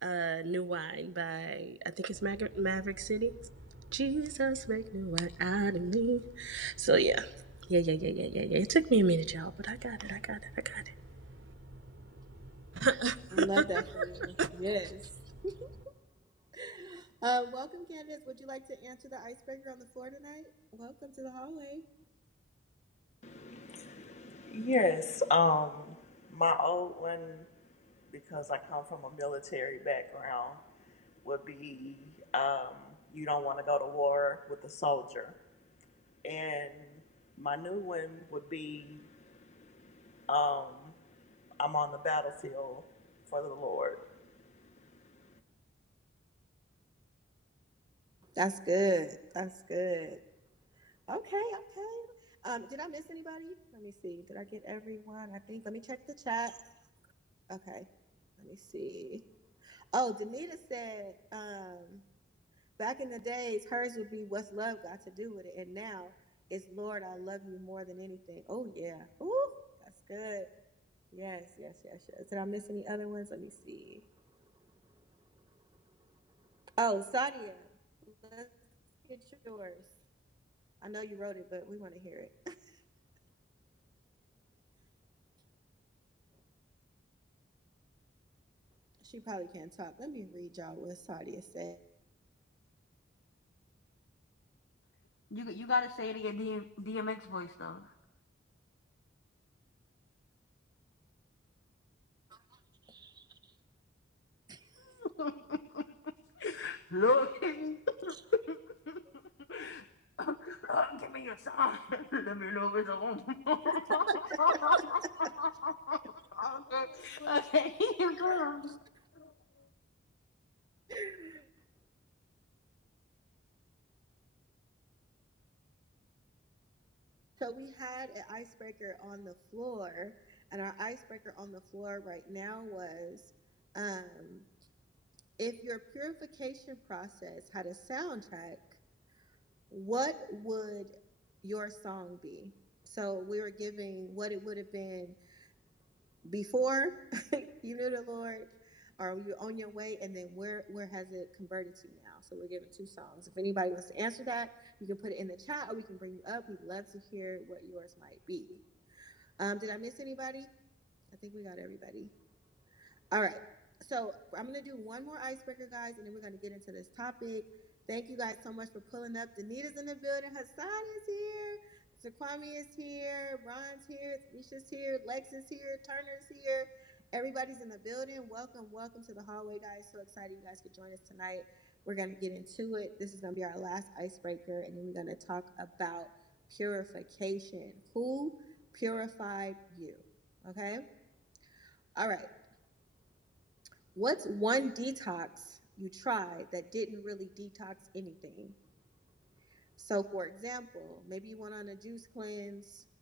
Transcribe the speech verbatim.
uh, New Wine by, I think it's Maver- Maverick City. Jesus, make new wine out of me. So yeah, yeah, yeah, yeah, yeah, yeah, yeah. It took me a minute, y'all, but I got it, I got it, I got it. I love that for you. Yes. uh, welcome, Candace. Would you like to answer the icebreaker on the floor tonight? Welcome to the hallway. Yes. Um, my old one, because I come from a military background, would be um, you don't want to go to war with a soldier. And my new one would be um, I'm on the battlefield for the Lord. That's good. That's good. Okay, okay. Um, did I miss anybody? Let me see. Did I get everyone? I think. Let me check the chat. Okay. Let me see. Oh, Danita said, um, back in the days, hers would be what's love got to do with it. And now it's Lord, I love you more than anything. Oh, yeah. Ooh, that's good. Yes, yes, yes, yes. Did I miss any other ones? Let me see. Oh, Sadia, let's get yours. I know you wrote it, but we want to hear it. She probably can't talk. Let me read y'all what Sadia said. You you gotta say it in your D M X voice though. Lord, Lord, give me your song. Let me know if it's on. Okay, okay, here comes. So we had an icebreaker on the floor, and our icebreaker on the floor right now was, um, if your purification process had a soundtrack, what would your song be? So we were giving what it would have been before you knew the Lord, or you're on your way, and then where where has it converted to now? So we're giving two songs. If anybody wants to answer that, you can put it in the chat, or we can bring you up. We'd love to hear what yours might be. Um, did I miss anybody? I think we got everybody. All right. So I'm going to do one more icebreaker, guys, and then we're going to get into this topic. Thank you guys so much for pulling up. Danita's in the building. Hassan is here. Zaquami is here. Ron's here. Misha's here. Lex is here. Turner's here. Everybody's in the building. Welcome, welcome to the hallway, guys. So excited you guys could join us tonight. We're going to get into it. This is going to be our last icebreaker, and then we're going to talk about purification. Who purified you? Okay? All right. What's one detox you tried that didn't really detox anything? So, for example, maybe you went on a juice cleanse,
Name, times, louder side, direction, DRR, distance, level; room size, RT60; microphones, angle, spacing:
voice 1, 0.0-3.3 3.9-7.3 7.7-10.4 10.6-10.8 12.8-13.6 14.0-14.1 14.4-14.5 114.1-114.2, right 3 dB, 80° right, 14 dB, 1.0 m, -31 dB
car inside driving fast diesel engine normal, 2.1-15.8, right 1 dB, 60° right, 3.7 m, -52 dB
voice 2, 13.3-15.1 15.4-15.7 16.5-21.8 48.3-50.2 50.8-56.6 57.5-57.9 58.4-59.2 59.6-62.0 62.8-66.1 66.5-69.5 69.8-70.5 71.1-74.0 76.8-77.7 78.2-78.5 79.1-79.8 80.8-82.5 89.0-91.7 102.3-102.4 102.9-103.3 104.5-104.6 113.7-113.8 114.3-114.4 118.3-118.4 120.9-121.5 127.4-133.2 133.7-134.4 135.4-138.6 139.7-140.9 141.4-142.5 142.9-145.5 146.2-158.6 158.9-160.5 161.2-162.1 162.8-163.4 163.9-167.4 167.9-181.4 181.9-186.1 186.5-188.3 188.7-190.0 190.4-190.9 191.5-192.3 194.0-198.5 199.5-202.8, right 2 dB, 20° right, 10 dB, 1.1 m, -39 dB
voice 3, 23.2-26.0 26.3-27.4 28.3-30.6 31.2-35.3 36.2-37.0 37.4-39.1 39.6-39.7 40.3-40.9 41.6-42.8 43.3-44.0, left 3 dB, 35° left, 7 dB, 1.3 m, -33 dB
voice 4, 95.3-97.9 105.0-105.9 106.4-108.6 108.9-109.0 109.5-109.8 110.2-114.0 114.4-116.0 116.3-118.8 119.2-119.3, left 4 dB, 70° left, 6 dB, 1.0 m, -33 dB
26.0 x 19.5 x 9.6 m, 0.95 s
head